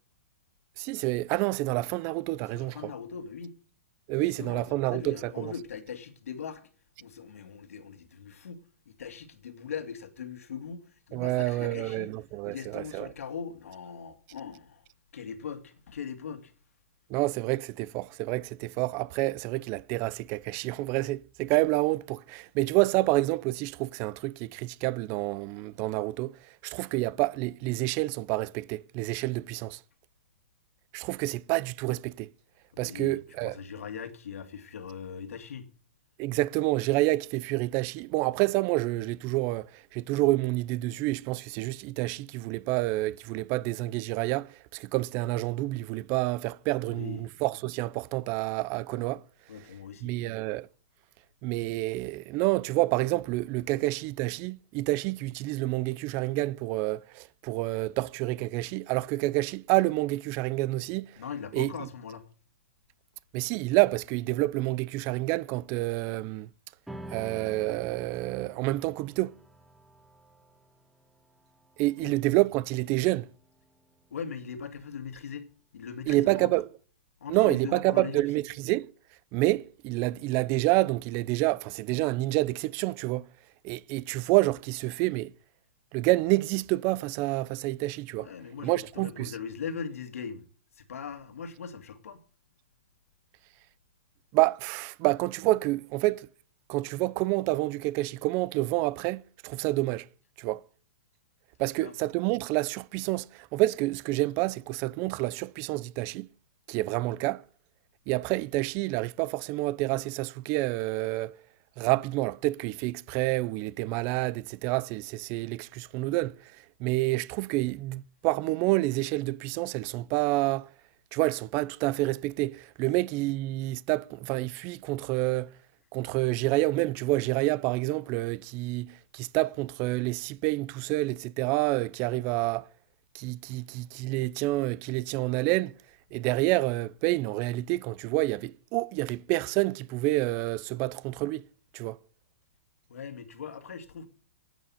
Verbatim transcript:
Si, c'est. Ah non, c'est dans la fin de Naruto, t'as Dans la raison, je fin de crois. Naruto, bah oui. Euh, Oui, c'est dans la fin de C'est ça, puis Naruto que ça après, commence. puis t'as Itachi qui débarque. On, s'est- mais on était, on était devenus fous. Itachi qui déboulait avec sa tenue chelou. Il Ouais, massacre ouais, ouais, ouais, Kakashi. non, c'est Il vrai, c'est laisse tout vrai, le monde c'est sur le vrai. carreau. Non. Oh, quelle époque. Quelle époque. Non, c'est vrai que c'était fort. C'est vrai que c'était fort. Après, c'est vrai qu'il a terrassé Kakashi. En vrai, c'est c'est quand même la honte pour. Mais tu vois, ça, par exemple, aussi, je trouve que c'est un truc qui est critiquable dans, dans Naruto. Je trouve qu'il y a pas. Les, les échelles sont pas respectées. Les échelles de puissance. Je trouve que c'est pas du tout respecté. Parce Oui, que, tu euh, penses à Jiraya qui a fait fuir euh, Itachi. exactement, Jiraiya qui fait fuir Itachi. Bon, après ça, moi, je, je l'ai toujours, euh, j'ai toujours eu mon idée dessus. Et je pense que c'est juste Itachi qui voulait pas, euh, qui voulait pas dézinguer Jiraiya. Parce que comme c'était un agent double, il voulait pas faire perdre une Oui, force aussi importante à, à Konoha. ouais, pour moi aussi. Mais, euh, Mais non, tu vois, par exemple, le, le Kakashi Itachi, Itachi qui utilise le Mangekyo Sharingan pour, euh, pour euh, torturer Kakashi, alors que Kakashi a le Mangekyo Sharingan aussi. Non, il l'a pas Et, encore à ce moment-là. mais si, il l'a, parce qu'il développe le Mangekyo Sharingan quand, euh, euh, en même temps qu'Obito. Et il le développe quand il était jeune. Ouais, mais il est pas capable de le maîtriser. Il le Il n'est maîtrise pas entre, capable. entre Non, il n'est pas l'épisode un capable et de le deux. maîtriser, mais il l'a il l'a déjà, donc il est déjà, enfin c'est déjà un ninja d'exception, tu vois. Et, et tu vois, genre, qu'il se fait, mais le gars n'existe pas face à, face à Itachi, tu vois. Ouais, mais moi je Moi, je pense pas trouve que. que there is level in this game. C'est pas. Moi, je- moi ça me choque pas. Bah, pff, bah, quand tu vois que, en fait, quand tu vois comment on t'a vendu Kakashi, comment on te le vend après, je trouve ça dommage, tu vois. Parce que ça te montre la surpuissance. En fait, ce que, ce que j'aime pas, c'est que ça te montre la surpuissance d'Itachi, qui est vraiment le cas. Et après, Itachi, il n'arrive pas forcément à terrasser Sasuke euh, rapidement. Alors peut-être qu'il fait exprès ou il était malade, et cetera. C'est c'est- c'est l'excuse qu'on nous donne. Mais je trouve que par moment, les échelles de puissance, elles sont pas, tu vois, elles sont pas tout à fait respectées. Le mec, il se tape, enfin, il fuit contre, euh, contre Jiraiya, ou même, tu vois, Jiraiya, par exemple, euh, qui, qui se tape contre les Six Pain tout seul, et cetera, euh, qui arrive à, qui, qui, qui, qui les tient, euh, qui les tient en haleine. Et derrière, euh, Payne, en réalité, quand tu vois, il y avait, oh, il y avait personne qui pouvait euh, se battre contre lui, tu vois. Ouais, mais tu vois, après, je trouve.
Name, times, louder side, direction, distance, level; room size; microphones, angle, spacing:
voice 1, 0.8-2.9 4.1-5.5 11.1-13.1 17.1-26.4 26.6-29.8 30.9-32.3 32.8-33.6 36.2-49.2 50.0-50.7 51.4-61.1 61.5-61.7 63.3-66.5 67.1-69.4 71.8-73.3 76.1-76.6 77.3-78.9 79.3-83.3 83.6-85.3 85.9-88.3 88.6-89.3 94.3-96.3 96.7-100.1 100.4-100.6 101.6-106.3 106.7-107.4 108.1-111.4 111.8-116.5 116.8-120.7 121.1-125.5 125.9-132.7 133.1-135.7 136.1-141.5 141.7-142.0, right 19 dB, 30° right, 0.4 m, -28 dB
voice 2, 2.4-3.6 4.2-6.7 7.0-12.1 12.4-14.9 15.1-16.5 32.7-35.7 46.8-47.3 49.5-50.1 61.2-62.2 72.0-72.1 74.1-75.5 75.7-76.5 77.2-78.2 88.2-90.5 90.8-92.2 101.8-102.0 142.9-144.1, left 6 dB, 80° left, 2.1 m, -40 dB
sound 1, 66.9-73.6, right 1 dB, ahead, 0.8 m, -49 dB
11.0 x 9.0 x 5.5 m
hypercardioid pair, 150°, 7 cm